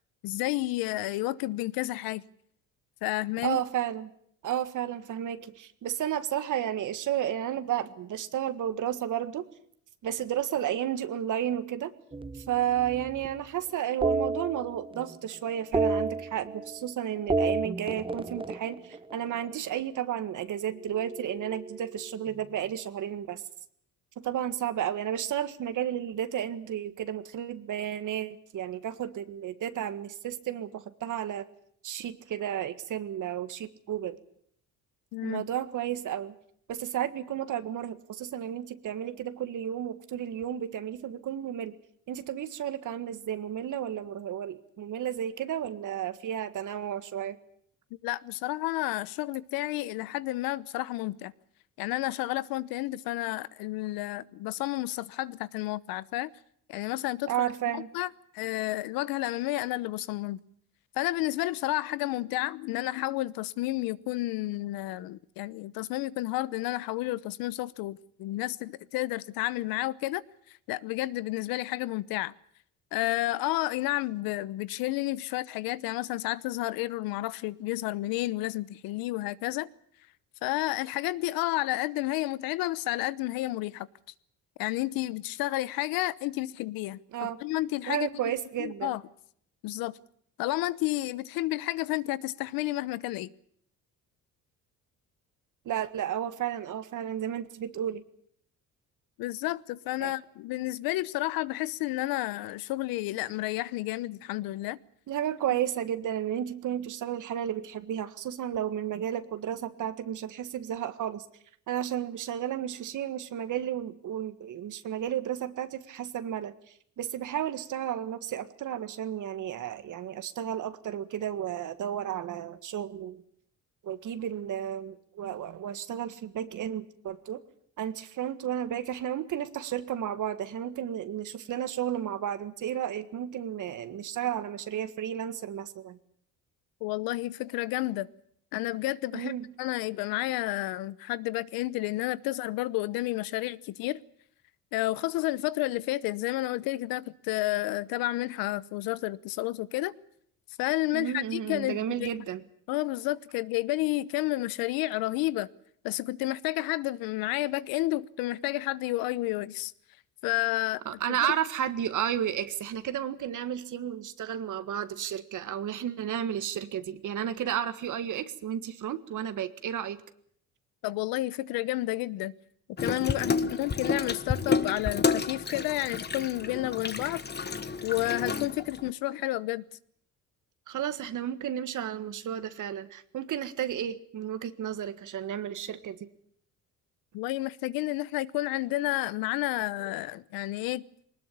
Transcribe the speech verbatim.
ازاي يواكب بين كذا حاجة. اه فاهماني؟ فعلا. اه فعلا فهماكي، بس انا بصراحة يعني الشغل، يعني انا ب- بشتغل بدراسة برضو، بس دراسة الايام دي اونلاين وكده. فيعني انا حاسة هو الموضوع مضغ- ضغط شوية فعلا، عندك حق، خصوصا ان الايام الجاية هيكون في امتحان. انا ما عنديش اي طبعا اجازات دلوقتي، لان انا جديدة في الشغل ده بقالي شهرين بس. فطبعا صعب قوي. انا بشتغل في مجال الداتا انتري وكده، مدخلة بيانات، يعني باخد الداتا من السيستم وبحطها على شيت كده اكسل او شيت جوجل. مم. الموضوع كويس قوي، بس ساعات بيكون متعب ومرهق، خصوصا ان انت بتعملي كده كل يوم وطول اليوم بتعمليه، فبيكون ممل. انت طبيعة شغلك عاملة ازاي؟ مملة ولا مرهقة، ولا مملة زي كده، ولا فيها تنوع شوية؟ لا بصراحة أنا الشغل بتاعي إلى حد ما بصراحة ممتع. يعني أنا شغالة فرونت إند، فأنا ال- بصمم الصفحات بتاعة المواقع، عارفاه؟ يعني مثلا اه بتدخل على عارفاها. الموقع، آه، الواجهة الأمامية أنا اللي بصممها. فأنا بالنسبة لي بصراحة حاجة ممتعة إن أنا أحول تصميم يكون، آه، يعني تصميم يكون هارد، إن أنا أحوله لتصميم سوفت والناس تت- تقدر تتعامل معاه وكده. لا بجد بالنسبة لي حاجة ممتعة. اه آه، اي نعم، ب- بتشيلني في شوية حاجات، يعني مثلا ساعات تظهر ايرور معرفش بيظهر منين ولازم تحليه وهكذا. فالحاجات دي اه على قد ما هي متعبة بس على قد ما هي مريحة برضه. يعني انتي بتشتغلي حاجة انتي بتحبيها، اه فطالما انتي دي الحاجة حاجة دي كويسة جدا. اه بالظبط، طالما انتي بتحبي الحاجة فانتي هتستحملي مهما كان ايه. لا لا، هو فعلا اه فعلا زي ما انت بتقولي. بالظبط، فانا بالنسبة لي بصراحة بحس ان انا شغلي لا مريحني جامد الحمد لله. دي حاجة كويسة جدا ان انت تكوني بتشتغلي الحاجة اللي بتحبيها، خصوصا لو من مجالك والدراسة بتاعتك، مش هتحسي بزهق خالص. انا عشان مش شغالة مش في شيء مش في مجالي وال- ومش في مجالي والدراسة بتاعتي، فحاسة بملل. بس بحاول اشتغل على نفسي اكتر، علشان يعني يعني اشتغل اكتر وكده، وادور على شغل، واجيب ال و- و- واشتغل في الباك اند برضو. انت فرونت وانا باك، احنا ممكن نفتح شركة مع بعض، احنا ممكن ن- نشوف لنا شغل مع بعض. انت ايه رأيك؟ ممكن ن- نشتغل على مشاريع فريلانسر مثلا. والله فكرة جامدة. أنا بجد بحب مم. إن أنا يبقى معايا حد باك إند، لأن أنا بتظهر برضو قدامي مشاريع كتير. آه، وخاصة الفترة اللي فاتت زي ما أنا قلت لك إن أنا كنت آه، تابعة منحة في وزارة الاتصالات وكده. فالمنحة دي مم. ده كانت جميل جايبة، جدا. اه بالظبط كانت جايبة لي كم مشاريع رهيبة. بس كنت محتاجة حد معايا باك إند، وكنت محتاجة حد يو أي ويو إكس. ف انا اعرف حد يو اي ويو اكس، احنا كده ممكن نعمل تيم ونشتغل مع بعض في شركة، او احنا نعمل الشركة دي. يعني انا كده اعرف يو اي يو اكس، وانتي فرونت وانا باك، ايه رأيك؟ طب والله فكرة جامدة جدا. وكمان ممكن ممكن نعمل ستارت اب على الخفيف كده، يعني تكون بينا وبين بعض، وهتكون فكرة مشروع حلوة بجد. خلاص احنا ممكن نمشي على المشروع ده فعلا. ممكن نحتاج ايه من وجهة نظرك عشان نعمل الشركة دي؟ والله محتاجين ان احنا يكون عندنا معانا، يعني ايه،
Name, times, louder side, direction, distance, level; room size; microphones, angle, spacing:
voice 1, 0.2-2.2 3.0-3.6 35.1-35.4 48.0-51.3 51.8-56.3 56.7-58.1 58.3-60.4 61.0-72.3 72.9-79.7 80.4-83.9 84.6-88.1 88.6-89.0 89.6-90.0 90.4-93.3 99.2-104.8 136.8-138.1 138.5-139.3 139.6-144.0 144.7-149.9 150.6-152.1 152.7-155.5 155.8-159.7 160.2-160.8 161.1-161.2 170.8-172.3 172.8-177.2 177.8-179.6 187.1-190.9, left 17 dB, 90° left, 1.0 m, -31 dB
voice 2, 3.4-4.1 4.4-9.5 10.0-11.9 12.3-23.4 24.2-31.5 31.8-34.2 35.2-36.4 36.7-41.7 42.1-47.4 57.3-57.9 87.1-87.4 87.9-88.9 95.6-98.0 100.0-100.1 105.1-111.2 111.7-123.2 123.8-127.4 127.8-136.0 139.1-139.5 150.9-152.4 160.8-170.0 173.4-173.6 180.7-186.1, right 10 dB, 60° right, 1.8 m, -32 dB
sound 1, 12.1-13.4 14.0-15.2 15.4-16.9 17.2-19.5 20.7-22.5, right 3 dB, 15° right, 1.0 m, -32 dB
Water tap faucet / Sink (filling or washing), 172.8-178.9, left 5 dB, 30° left, 1.4 m, -30 dB
21.5 x 20.0 x 8.6 m
cardioid pair, 100°, 34 cm